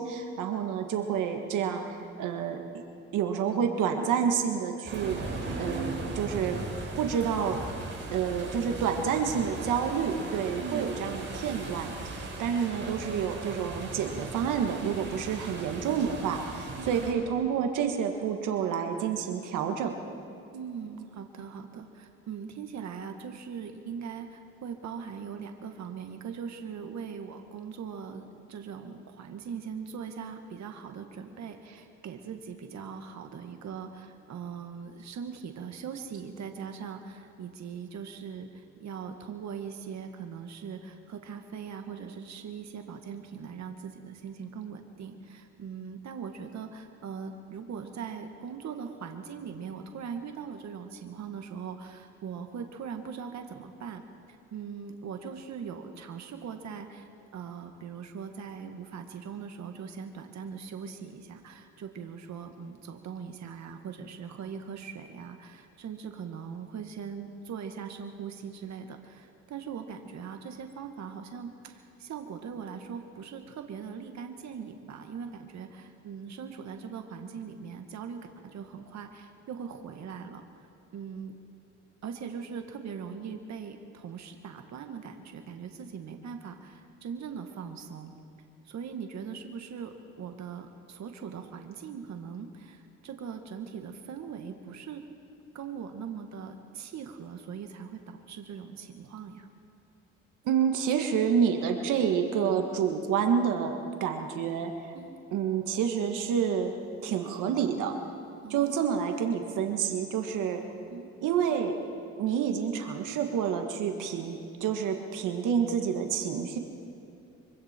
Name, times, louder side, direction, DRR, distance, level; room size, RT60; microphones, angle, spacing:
voice 1, 0.0-2.6 3.1-5.2 5.6-5.9 6.1-6.7 7.0-7.6 8.1-19.9 100.4-103.7 104.0-104.9 105.3-106.7 107.0-107.9 108.5-110.6 111.2-111.8 112.2-116.6, right 7 dB, 90° right, 4 dB, 1.7 m, -28 dB
sound 1, 4.8-17.1, right 2 dB, 40° right, 5.2 m, -38 dB
voice 2, 10.6-10.9 12.5-13.1 16.8-17.1 20.5-54.0 54.3-80.7 80.9-81.4 82.0-88.1 88.6-95.0 95.5-99.5 104.9-105.2 108.4-108.8 110.9-111.1, right 6 dB, 65° right, 5 dB, 1.7 m, -41 dB
24.5 x 24.0 x 4.5 m, 2.8 s
cardioid pair, 90°, 30 cm